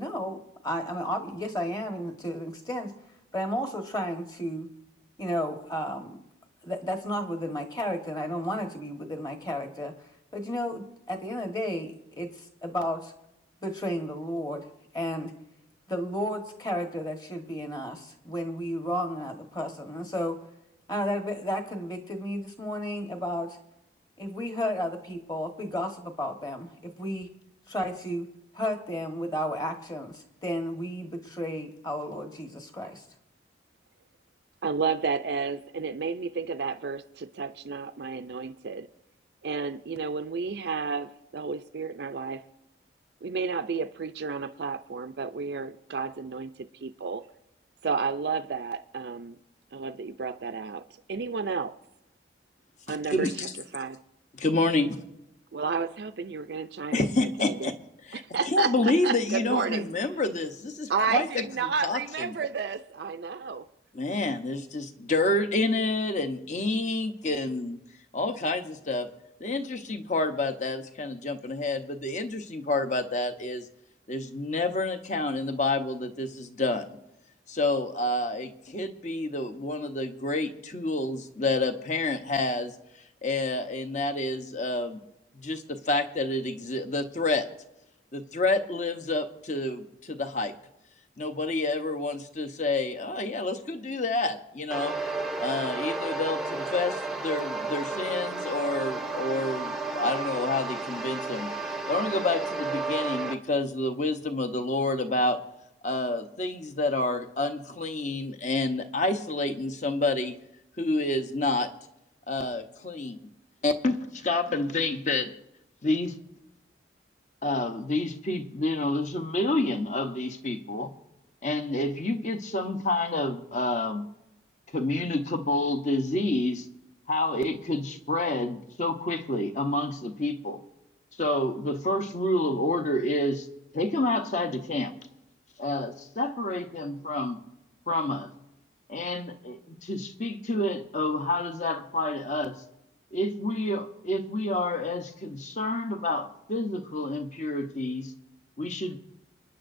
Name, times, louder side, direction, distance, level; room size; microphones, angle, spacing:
voice 1, 0.0-2.9 3.3-4.7 5.2-6.3 6.6-9.9 10.3-13.1 13.6-14.7 14.9-15.3 15.9-20.4 20.9-23.6 24.2-27.3 27.7-28.3 28.5-33.0, equal, 20° left, 1.3 m, -33 dB
voice 2, 34.6-38.9 39.4-42.4 43.2-46.5 46.8-47.2 47.8-49.4 49.7-50.8 51.1-51.7 52.9-53.5 53.7-54.0 55.5-57.7 58.1-59.9 60.9-63.6, right 5 dB, 60° right, 0.4 m, -31 dB
voice 3, 54.3-55.0 56.9-57.7 58.1-62.4 63.9-67.8 68.1-69.1 69.4-73.7 74.1-76.9 77.5-82.7 83.2-85.0 85.4-87.5 88.1-90.5 91.2-94.9 95.4-105.4 105.8-110.4 110.8-111.7 112.3-113.2 113.6-115.3 115.8-116.2 117.4-120.9 121.4-124.1 124.7-126.7 127.1-130.6 131.2-133.5 133.7-134.9 135.6-137.4 137.9-138.3 138.9-142.6 143.1-148.1 148.6-149.0, left 2 dB, 40° left, 0.9 m, -28 dB
sound 1, 94.7-103.3, right 3 dB, ahead, 0.7 m, -32 dB
28.0 x 9.9 x 2.6 m
head